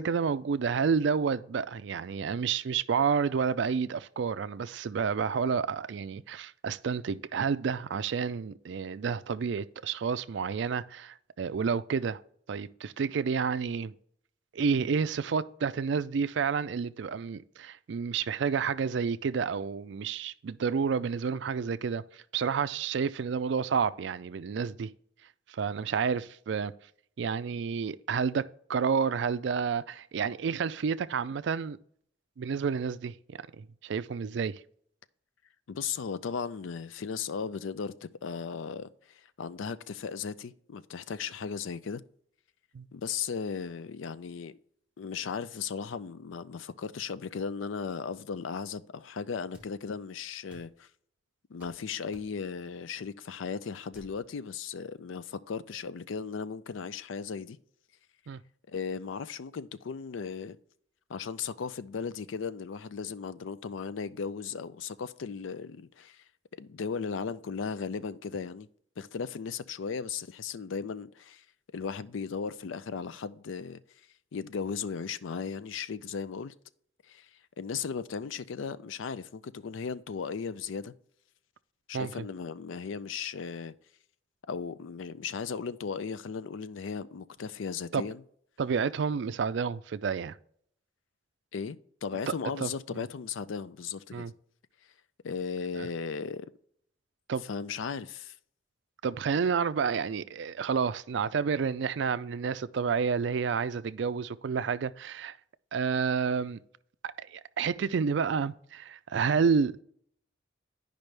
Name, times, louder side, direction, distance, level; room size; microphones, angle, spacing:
voice 1, 0.0-12.2 12.5-13.9 14.5-24.9 25.5-26.7 27.2-31.8 32.4-34.6 42.7-42.9 58.3-58.4 81.9-82.1 87.9-88.0 88.6-90.3 92.6-92.7 94.1-94.3 95.8-95.9 97.3-97.4 99.0-105.4 105.7-106.6 107.0-109.8, right 6 dB, 65° right, 0.4 m, -30 dB
voice 2, 35.7-42.0 42.9-44.6 45.0-50.9 51.5-57.6 58.7-60.6 61.1-66.2 66.6-68.7 69.0-71.4 71.7-73.8 74.3-76.5 77.1-77.3 77.6-80.9 81.9-83.7 84.5-88.2 91.5-94.2 95.2-96.5 97.4-98.4, left 6 dB, 80° left, 0.4 m, -36 dB
sound 1, 49.5-49.7 50.5-50.7 51.6-51.8 52.1-52.3 53.9-54.2, right 1 dB, 10° right, 1.8 m, -54 dB
10.5 x 5.2 x 3.3 m
head